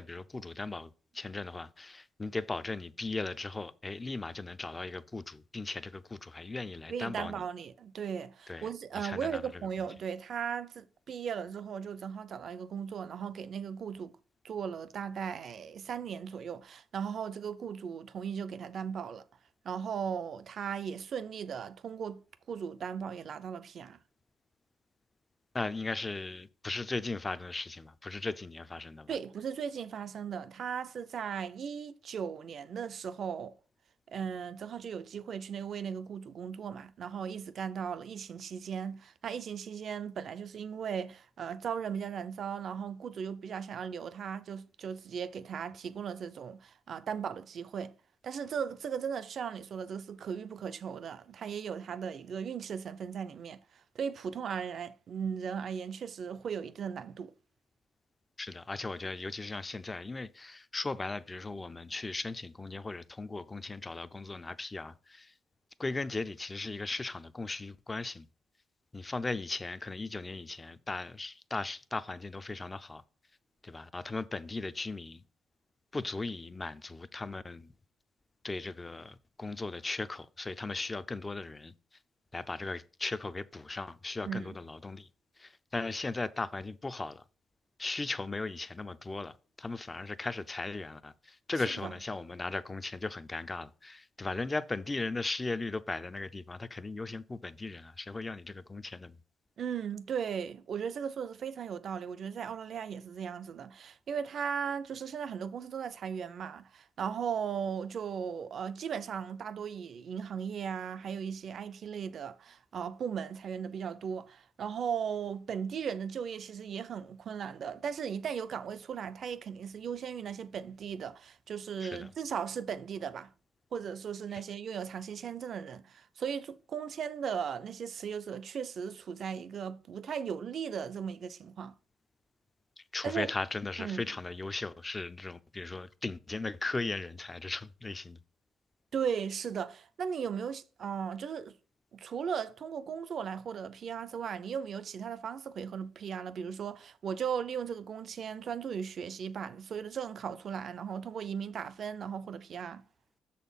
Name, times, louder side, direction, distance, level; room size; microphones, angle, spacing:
voice 1, 0.0-7.4 8.5-8.7 8.9-9.6 25.5-29.2 58.4-65.3 65.8-68.3 68.9-73.0 73.6-75.2 75.9-77.7 78.4-81.7 82.3-85.1 85.4-87.2 87.8-99.2 121.8-122.1 132.8-138.2, left 3 dB, 20° left, 0.5 m, -37 dB
voice 2, 6.9-14.2 14.4-19.2 19.6-22.2 22.5-24.0 29.1-33.5 34.1-48.0 48.2-53.6 53.9-57.3 84.2-84.6 91.8-91.9 99.6-123.3 123.7-131.7 133.0-133.3 133.8-134.0 138.9-141.6 141.9-152.8, right 7 dB, 60° right, 0.5 m, -37 dB
6.5 x 4.2 x 5.4 m
cardioid pair, 90°, 0 cm